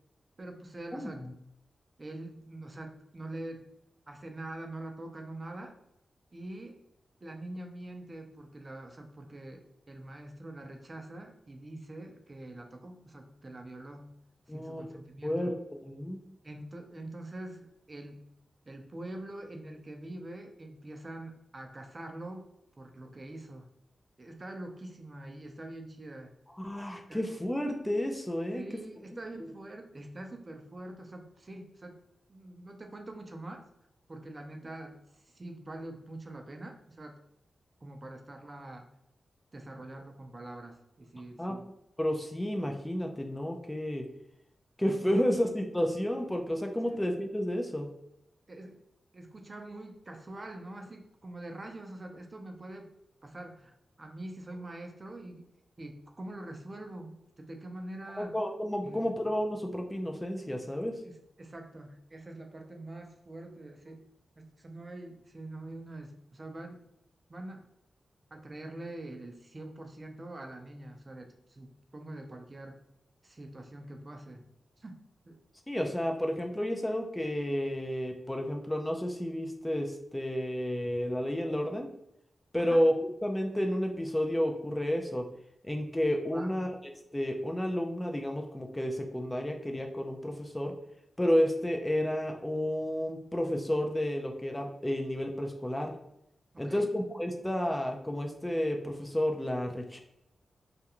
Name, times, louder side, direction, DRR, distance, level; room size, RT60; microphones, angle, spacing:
voice 1, 0.4-1.2 2.0-3.7 4.1-5.8 6.3-6.8 7.2-14.1 14.5-15.6 16.4-18.2 18.7-22.5 22.8-23.7 24.2-26.3 27.1-27.3 28.5-32.0 32.3-33.7 34.1-37.2 37.8-38.9 39.5-41.7 45.3-45.4 46.9-47.0 48.5-48.8 49.1-52.9 53.2-55.5 55.8-58.4 58.8-59.2 61.0-64.1 64.4-66.8 67.3-67.6 68.3-72.8 73.2-74.5 74.8-74.9 75.2-75.4 82.6-82.8 86.3-86.6 96.5-96.9, right 1 dB, 40° right, 4 dB, 0.5 m, -44 dB
voice 2, 0.9-1.3 14.5-14.9 15.2-15.5 15.8-16.2 26.6-28.6 41.4-41.6 42.0-44.1 44.8-47.9 58.2-61.0 75.7-81.9 82.5-83.0 83.2-85.3 85.6-86.7 87.1-90.8 91.2-96.0 96.6-100.0, equal, 15° left, 3 dB, 0.4 m, -31 dB
2.4 x 2.2 x 2.9 m, 0.80 s
cardioid pair, 55°, 0 cm